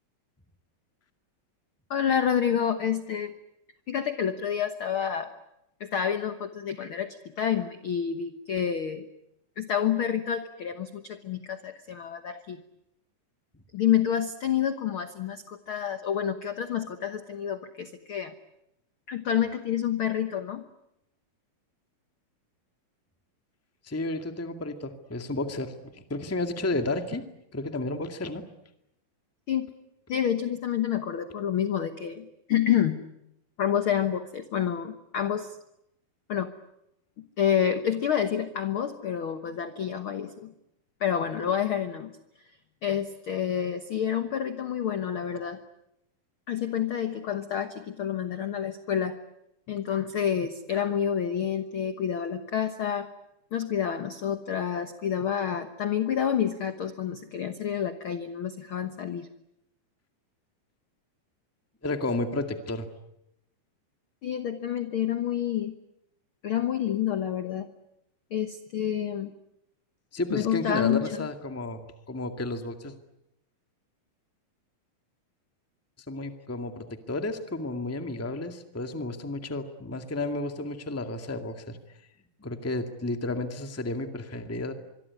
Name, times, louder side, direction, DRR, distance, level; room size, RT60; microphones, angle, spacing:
voice 1, 1.9-3.3 3.9-5.3 5.8-9.0 9.6-12.6 13.7-18.3 19.1-20.7 29.5-29.7 30.1-33.0 33.6-35.6 36.3-36.5 37.2-40.5 41.0-42.2 42.8-45.6 46.5-49.2 49.7-53.1 53.5-59.3 64.2-65.8 66.4-67.7 68.3-69.3 70.3-71.3, left 9 dB, 70° left, 10 dB, 1.2 m, -28 dB
voice 2, 23.8-27.2 27.5-28.4 61.8-62.9 70.1-72.9 76.1-81.8 82.4-84.7, left 2 dB, 10° left, 7 dB, 1.0 m, -32 dB
25.5 x 23.5 x 9.6 m, 0.83 s
omnidirectional pair, 4.1 m